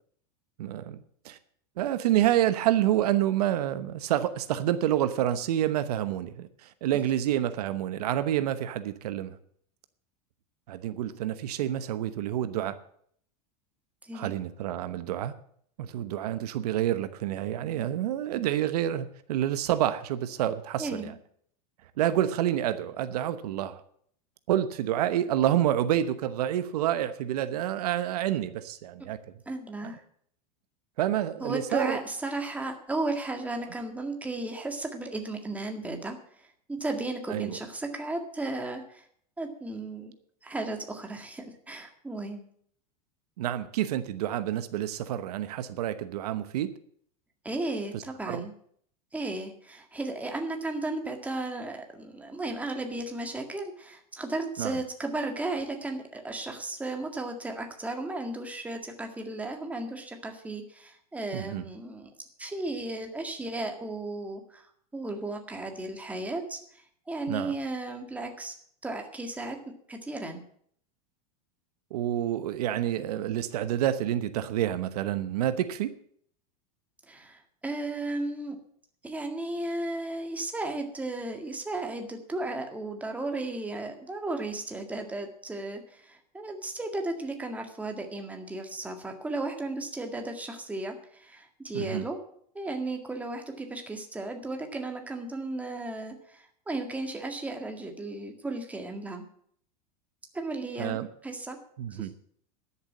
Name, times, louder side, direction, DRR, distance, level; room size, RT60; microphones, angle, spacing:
voice 1, 0.6-1.0 1.2-1.4 1.8-9.4 10.7-12.8 14.1-15.3 15.8-21.1 22.0-23.8 24.5-29.2 29.8-29.9 31.0-32.0 37.3-37.6 43.4-46.7 47.9-48.4 54.6-54.8 61.3-61.6 67.3-67.5 71.9-75.9 91.7-92.1 100.8-101.1 101.8-102.1, right 12 dB, 80° right, 12 dB, 1.0 m, -28 dB
voice 2, 14.0-14.3 20.8-21.1 29.5-30.0 31.4-39.1 39.4-40.1 40.4-42.4 47.4-48.5 49.1-62.1 62.4-64.7 64.9-68.5 68.8-69.6 69.9-70.4 77.1-78.6 79.0-92.2 92.5-99.2 100.3-101.6 101.9-102.1, right 2 dB, 5° right, 4 dB, 1.9 m, -35 dB
12.0 x 7.2 x 8.6 m, 0.63 s
supercardioid pair, 140°, 20 cm